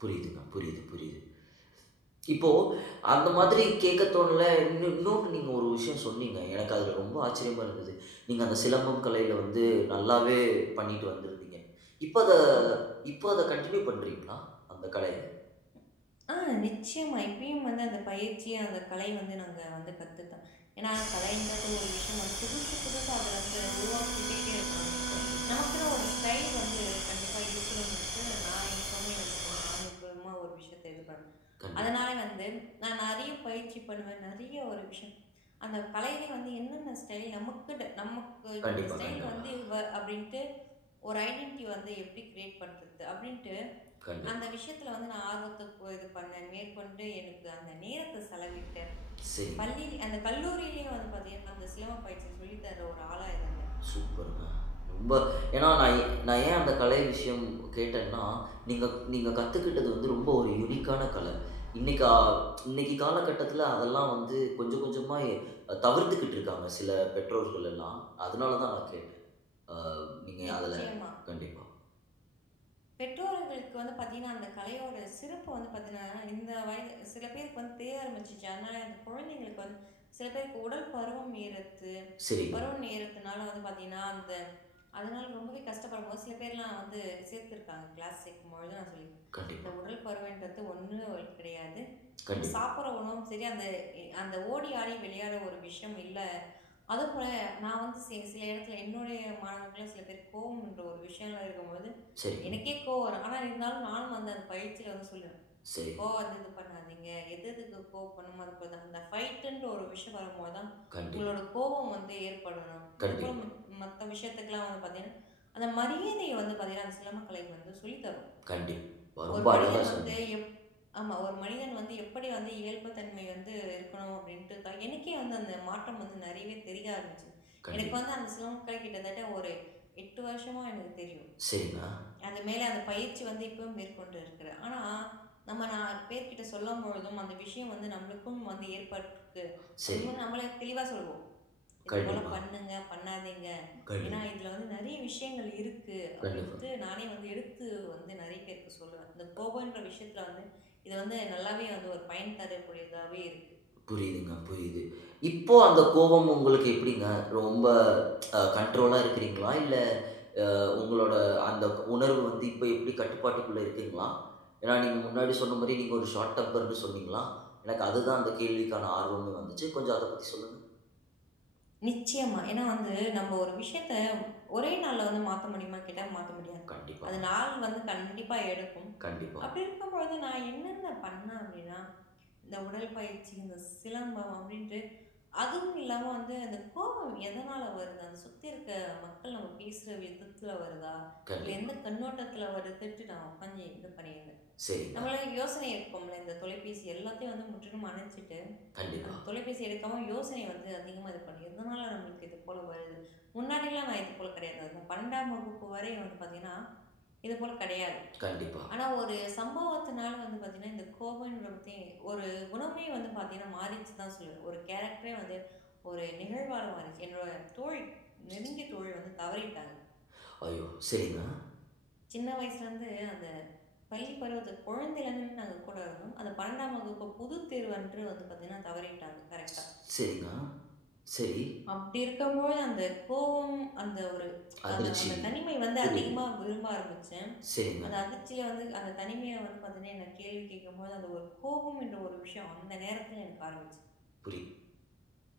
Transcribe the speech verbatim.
புரியுதுங்க, புரியுது, புரியுது. இப்போது அந்த மாதிரி கேட்க தோணல. இன்னும் இன்னொன்று நீங்கள் ஒரு விஷயம் சொன்னீங்க, எனக்கு அதில் ரொம்ப ஆச்சரியமாக இருந்தது. நீங்கள் அந்த சிலம்பம் கலையில் வந்து நல்லாவே பண்ணிட்டு வந்திருந்தீங்க. இப்போ அதை இப்போ அதை கண்டினியூ பண்ணுறீங்களா அந்த கலையை? ஆ நிச்சயமா. இப்பயும் வந்து அந்த பயிற்சி, அந்த கலை வந்து நாங்க வந்து கத்துட்டோம். ஏன்னா கலைன்றது ஒரு விஷயம் வந்து புதுசு புதுசா அத வந்து உருவாக்கிக்கிட்டே இருக்கணும். நமக்குன்னு ஒரு ஸ்டைல் வந்து கண்டிப்பா இருக்கணும்னுட்டு நான் எப்பவுமே வந்து ஆணித்தரமா ஒரு விஷயத்த இது பண்ணுவேன். கண்டிப்பா. அதனால வந்து நான் நெறைய பயிற்சி பண்ணுவேன். நெறைய ஒரு விஷயம். அந்த கலையிலே வந்து என்னென்ன ஸ்டைல் நமக்கு ட நமக்கு இந்த கண்டிப்பா, ஸ்டைல் கண்டிப்பா. வந்து இவ அப்படின்ட்டு ஒரு ஐடென்டிட்டி வந்து எப்படி கிரியேட் பண்றது அப்படின்ட்டு அந்த கண்டிப்பா. விஷயத்துல வந்து நான் ஆர்வத்த கொ இது பண்ணேன். மேற்கொண்டு எனக்கு அந்த நேரத்த செலவிட்டேன். சரிங்க. பள்ளி அந்த கல்லூரியிலேயே வந்து பார்த்தீங்கன்னா, அந்த சிலம்ப பயிற்சி சொல்லி தர ஒரு ஆளா இருந்தேன். சூப்பருங்க. ரொம்ப ஏன்னா நான் ஏ நான் ஏன் அந்த கலை விஷயம் கேட்டேன்னா, நீங்க நீங்க கத்துக்கிட்டது வந்து ரொம்ப ஒரு யூனிக்கான கலை. இன்னைக்கு அ இன்னைக்கு காலகட்டத்தில அதெல்லாம் வந்து கொஞ்சம் கொஞ்சமா எ தவிர்த்துக்கிட்டு இருக்காங்க சில பெற்றோர்கள் எல்லாம். அதனால தான் நான் கேட்டேன். அ நீங்க அதில நிச்சயமா. கண்டிப்பா. பெற்றோர்களுக்கு வந்து பார்த்தீங்கன்னா, அந்த கலையோட சிறப்பு வந்து பார்த்தீங்கன்னா, இந்த வயது சில பேருக்கு வந்து தெரிய ஆரம்பிச்சுச்சு. அதனால அந்த குழந்தைங்களுக்கு வந்து சில பேருக்கு உடல் பருவம் ஏறுது. சரிங்க. பருவம் ஏறதுனால வந்து பார்த்தீங்கன்னா, அந்த அதனால ரொம்பவே கஷ்டப்படும்போது சில பேர்லாம் வந்து சேர்த்துருக்காங்க. கிளாஸ் சேர்க்கும்பொழுது நான் சொல்லியிருக்கேன். இந்த கண்டிப்பா. உடல் பருமன்றது ஒண்ணும் கிடையாது. நம்ம கண்டிப்பா. சாப்பிடுற உணவும் சரி, அந்த எ அந்த ஓடி ஆடி விளையாட ஒரு விஷயம் இல்ல. அதுபோல நான் வந்து சி சில இடத்துல என்னுடைய மாணவர்கள்ல சில பேர் கோவம்ன்ற ஒரு விஷயம்லாம் இருக்கும்போது, சரிங்க. எனக்கே கோவம் வரும். ஆனா இருந்தாலும் நானும் வந்து அந்த பயிற்சியில வந்து சொல்லுவேன். சரிங்க. கோவம் வந்து இது பண்ணாதீங்க. எது எதுக்கு கோவப்படணுமோ அது போல தான். அந்த ஃபைட்டுன்ற ஒரு விஷயம் வரும்போது தான் கண்டிப்பா. உங்களோட கோபம் வந்து ஏற்படணும். இதுபோல கண்டிப்பா. மத் மத்த விஷயத்துக்குலாம் வந்து பார்த்தீங்கன்னா, அந்த மரியாதைய வந்து பார்த்தீங்கன்னா, அந்த சிலம்ப கலை வந்து சொல்லி தரும். கண்டிப்பா. ஒரு ரொம்ப அழகா மனிதன் வந்து சொன்னீங்க. எப் ஆமா. ஒரு மனிதன் வந்து எப்படி வந்து இயல்பு தன்மை வந்து இருக்கணும் அப்படின்ட்டு தான் எனக்கே வந்து அந்த மாற்றம் வந்து நெறையவே தெரிய ஆரம்பிச்சுது. எனக்கு கண்டிப்பா. வந்து அந்த சிலம்ப கலை கிட்டத்தட்ட ஒரு எட்டு வருஷமா எனக்கு தெரியும். சரிங்க. அது மேல அந்த பயிற்சி வந்து இப்பவும் மேற்கொண்டு இருக்கிறேன். ஆனா, நம்ம நாலு பேர்கிட்ட சொல்லும்பொழுதும், அந்த விஷயம் வந்து நம்மளுக்கும் வந்து ஏற்பட்டிருக்கு. சரி. அப்படிங்கும்போது நம்மளே தெளிவா சொல்லுவோம். இது போல கண்டிப்பா. பண்ணுங்க, பண்ணாதீங்க. ஏன்னா, கண்டிப்பா. இதுல வந்து நெறைய விஷயங்கள் இருக்கு கண்டிப்பா. அப்படின்ட்டு நானே வந்து எடுத்து வந்து நெறைய பேருக்கு சொல்லுவேன். இந்த கோபம்ன்ற விஷயத்துல வந்து இது வந்து நல்லாவே வந்து ஒரு பயன் தரக்கூடியதாவே இருக்கு. புரியுதுங்க, புரியுது. இப்போ அந்த கோவம் உங்களுக்கு எப்படிங்க? ரொம்ப அ கண்ட்ரோலா இருக்கிறீங்களா? இல்ல அ உங்களோட அந்த உணர்வு வந்து இப்ப எப்படி கட்டுப்பாட்டுக்குள்ள இருக்குங்களா? ஏன்னா நீங்க முன்னாடி சொன்ன மாரி நீங்க ஒரு ஷார்ட் டெம்பர்ன்னு சொன்னீங்களா? எனக்கு அதுதான் அந்த கேள்விக்கான ஆர்வமே வந்துச்சு. கொஞ்சம் அத பத்தி சொல்லுங்க. நிச்சயமா. ஏன்னா வந்து நம்ம ஒரு விஷயத்த ஒரே நாள்ல வந்து மாத்த முடியுமா கேட்டா மாத்த முடியாது. அது கண்டிப்பாங்க. நாள் வந்து கண்டிப்பா எடுக்கும். கண்டிப்பா. அப்படி இருக்கும்பொழுது நான் என்னென்ன பண்ணேன் அப்படின்னா, இந்த உடற்பயிற்சி, இந்த சிலம்பம் அப்படின்ட்டு அதுவும் இல்லாம வந்து அந்த கோபம் எதனால வருது? அந்த சுத்தி இருக்க மக்கள் நம்ம பேசுற விதத்துல வருதா? இல்ல எந்த கண்டிப்பா. கண்ணோட்டத்துல வருதுன்ட்டு நான் உட்காந்து இது பண்ணியிருந்தேன். சரிங்க. நம்மள யோசனை இருக்கும்ல, இந்த தொலைபேசி எல்லாத்தையும் வந்து முற்றிலும் அணைச்சுட்டு கண்டிப்பா. அந்த தொலைபேசி எடுக்காம யோசனை வந்து அதிகமா இது பண்ணி, எதனால நம்மளுக்கு இது போல வருது? முன்னாடிலாம் நான் இது போல கிடையாது. அந்த பன்னிரண்டாம் வகுப்பு வரை வந்து பார்த்தீங்கன்னா, இது போல கிடையாது. கண்டிப்பா. ஆனா ஒரு சம்பவத்தினால வந்து பார்த்தீங்கன்னா, இந்த கோபம்ன்ற பத்தி ஒரு குணமே வந்து பார்த்தீங்கன்னா மாறிச்சு தான் சொல்லுவேன். ஒரு கேரக்டரே வந்து ஒரு நிகழ்வால மாறிச்சு. என்னோட தோழி, நெருங்கிய தோழி வந்து தவறிட்டாங்க. ஐயோ! சரிங்க. சின்ன வயசுலேருந்து அந்த பள்ளி பருவத்து குழந்தையிலேருந்து நாங்க கூட இருந்தோம். அந்த பன்னிரண்டாம் வகுப்பு பொதுத் தேர்வு அன்று வந்து பார்த்தீங்கன்னா தவறிட்டாங்க கரெக்ட்டா. சரிங்க. சரி. அப்படி இருக்கும்போது அந்த கோவம், அந்த ஒரு அந்த அதிர்ச்சி. அந்த தனிமை வந்து புரியுது. அதிகமா விரும்ப ஆரம்பிச்சேன். சரிங்க. அந்த அதிர்ச்சியில வந்து அந்த தனிமைய வந்து பார்த்தீங்கன்னா, என்ன கேள்வி கேட்கும்போது, அந்த ஒரு கோபம் என்ற ஒரு விஷயம் அந்த நேரத்துல எனக்கு ஆரம்பிச்சுது. புரியுது.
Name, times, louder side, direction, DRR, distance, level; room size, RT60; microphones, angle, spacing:
voice 1, 0.0-1.2 2.2-11.6 12.0-12.8 13.0-14.4 14.7-15.3 25.1-25.4 31.6-31.8 38.6-39.3 44.0-44.3 49.2-49.6 53.8-54.6 54.9-61.4 61.7-69.0 69.7-70.9 71.3-71.6 82.2-82.6 89.3-89.6 92.3-92.5 102.2-102.5 105.7-106.0 110.9-111.2 113.0-113.3 118.5-118.8 119.2-120.1 127.6-127.8 131.4-132.0 139.8-140.1 141.9-142.3 143.9-144.2 146.2-146.6 153.9-164.2 164.6-167.3 167.6-170.6 176.7-177.1 179.0-179.4 191.3-191.5 194.6-195.1 198.7-199.2 208.2-208.7 220.1-221.4 229.5-230.5 231.1-231.5 234.6-235.3 235.8-236.0 237.4-237.9 244.2-244.4, right 2 dB, 20° right, 2 dB, 0.6 m, -30 dB
voice 2, 16.3-31.2 31.7-35.1 35.6-40.5 41.0-43.7 44.2-48.9 49.6-53.7 55.6-56.0 70.4-71.1 73.0-79.7 80.1-82.1 82.5-84.5 84.9-89.1 89.6-91.9 92.3-101.9 102.4-105.3 106.0-110.7 111.1-115.1 115.5-118.2 119.3-120.4 120.9-129.6 130.0-131.2 132.2-135.1 135.5-139.1 139.3-139.5 139.9-141.2 141.9-143.7 144.0-150.5 150.8-153.4 171.8-176.6 177.0-178.9 179.4-181.9 182.4-184.8 185.3-191.0 191.4-194.3 194.9-198.5 199.0-206.7 207.2-208.0 208.7-215.4 215.8-217.8 218.2-219.7 222.1-223.5 223.9-229.7 231.7-234.3 234.6-237.3 237.8-243.7, left 2 dB, 30° left, 3 dB, 0.5 m, -39 dB
sound 1, 20.9-29.8, equal, 5° left, 0.9 m, -37 dB
Bowed string instrument, 23.6-27.2, right 7 dB, 90° right, 0.4 m, -39 dB
sound 2, 48.4-62.3, equal, 85° left, 1.5 m, -40 dB
4.0 x 3.6 x 3.6 m, 0.89 s
head